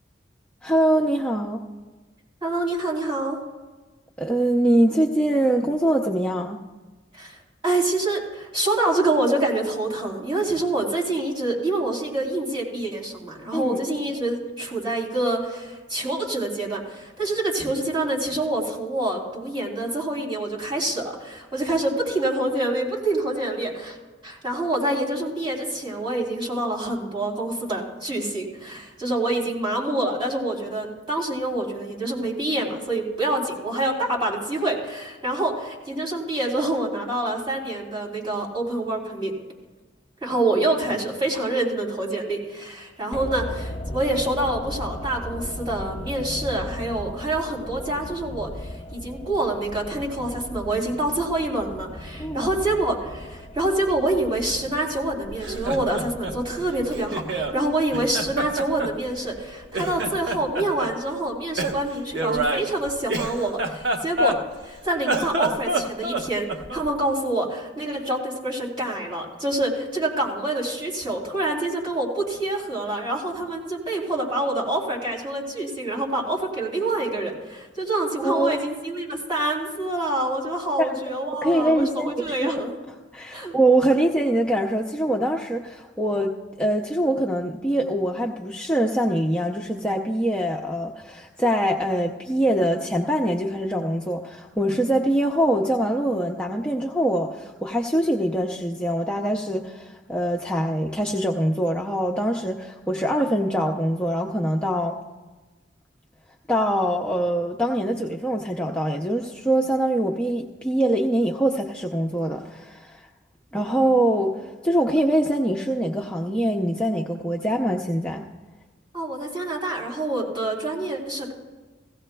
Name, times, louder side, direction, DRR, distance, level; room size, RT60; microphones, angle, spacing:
voice 1, 0.6-1.6 4.2-6.6 13.5-13.8 52.2-52.5 57.5-57.7 78.2-78.6 80.8-80.9 81.4-82.5 83.1-105.0 106.5-113.0 113.5-118.3, right 1 dB, 5° left, 0 dB, 0.5 m, -23 dB
voice 2, 2.4-3.4 7.1-7.4 7.6-24.0 24.2-39.3 40.2-64.3 64.6-66.5 66.7-82.7 83.3-83.5 118.9-121.3, right 2 dB, 30° right, -3 dB, 3.2 m, -26 dB
sound 1, 43.1-61.3 61.6-61.7, left 1 dB, 35° left, 0.9 m, -38 dB
Laughter, 55.3-57.6 57.9-59.5 59.7-60.9 61.6-64.7 65.0-66.9, right 2 dB, 75° right, 1.1 m, -27 dB
16.5 x 16.5 x 2.2 m, 1.3 s
head